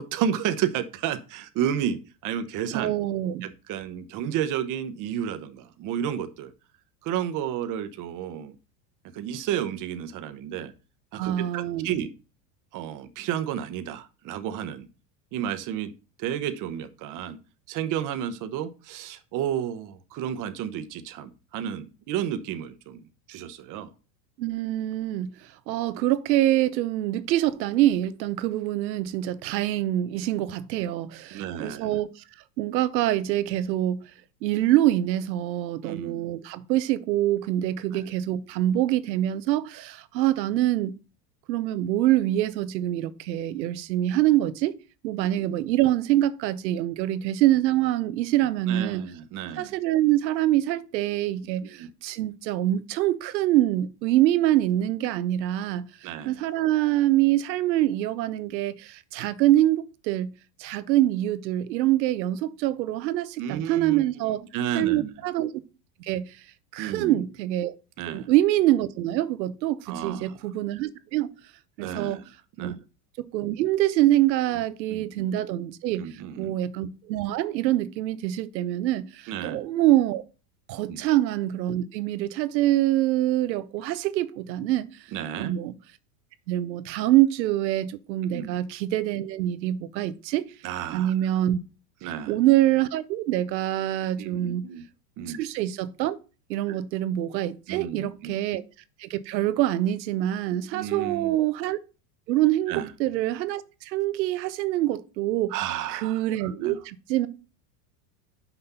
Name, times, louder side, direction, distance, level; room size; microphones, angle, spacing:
voice 1, 0.0-2.9 3.4-6.5 7.0-8.5 9.1-10.7 11.1-12.1 12.7-14.9 15.3-15.9 16.2-17.4 17.7-23.0 23.3-23.9 31.3-32.0 35.8-36.3 37.9-38.1 45.2-45.5 48.7-49.7 51.6-51.9 56.0-56.4 63.4-65.1 66.8-67.2 68.0-68.3 69.9-70.4 71.8-72.2 72.6-72.8 74.9-75.2 76.0-76.5 79.3-79.6 80.8-81.0 85.1-85.6 88.3-88.5 90.6-91.1 92.0-92.3 94.2-94.8 95.2-95.4 96.7-96.8 97.7-98.4 100.7-101.4 102.7-102.9 105.5-106.8, right 9 dB, 40° right, 0.9 m, -32 dB
voice 2, 2.7-3.5 11.2-11.9 24.4-25.4 25.7-32.1 32.6-34.1 34.4-41.0 41.5-44.8 45.0-49.1 49.6-55.9 56.2-64.4 64.7-65.6 66.0-66.4 66.7-67.7 68.1-71.3 71.8-72.2 72.6-72.7 73.3-76.0 76.4-80.2 80.7-84.9 85.4-85.7 86.5-90.5 90.9-91.6 92.0-94.7 95.3-96.2 96.5-98.6 99.0-101.8 102.3-105.5 105.9-107.3, right 14 dB, 90° right, 0.9 m, -25 dB
6.0 x 5.2 x 5.5 m
supercardioid pair, 130°, 50 cm